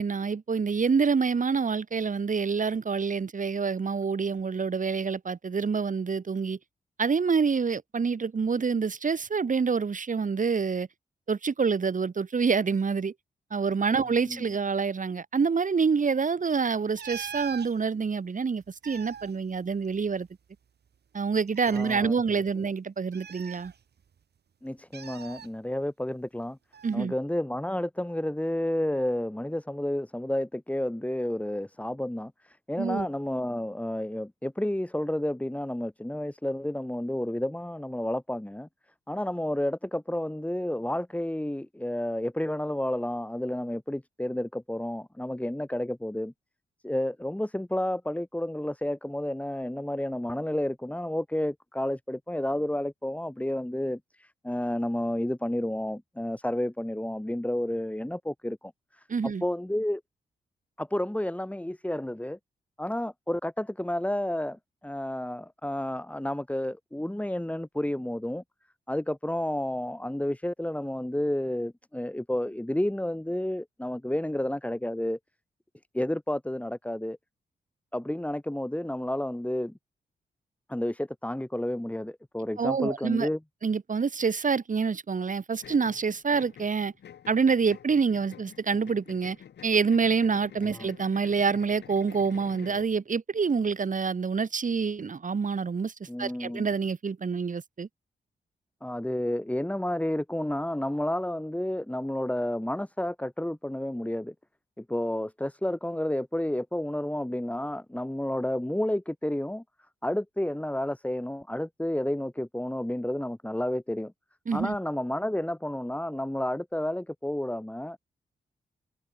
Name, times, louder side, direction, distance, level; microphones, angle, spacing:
voice 1, 0.0-6.6 7.0-10.9 11.3-13.1 13.5-20.3 21.1-23.7 26.8-27.1 32.8-33.1 59.1-59.4 82.6-83.3 83.6-86.9 87.3-89.4 89.6-97.9 114.5-114.7, right 5 dB, 45° right, 1.6 m, -27 dB
sound 1, 17.0-17.7 18.6-20.3 20.5-20.6 21.5-22.0 23.1-24.2 24.9-25.5 26.7-27.0, right 7 dB, 65° right, 4.9 m, -42 dB
voice 2, 21.7-22.4 24.6-26.6 26.9-38.7 39.1-46.3 46.8-60.0 60.8-62.4 62.8-68.4 68.9-75.2 75.9-77.2 77.9-79.8 80.7-83.4 90.7-90.9 96.1-96.7 98.8-104.3 104.8-109.6 110.0-114.1 114.5-118.0, left 1 dB, 10° left, 1.7 m, -31 dB
sound 2, 85.6-93.0, left 9 dB, 75° left, 4.1 m, -49 dB
supercardioid pair, 40°, 18 cm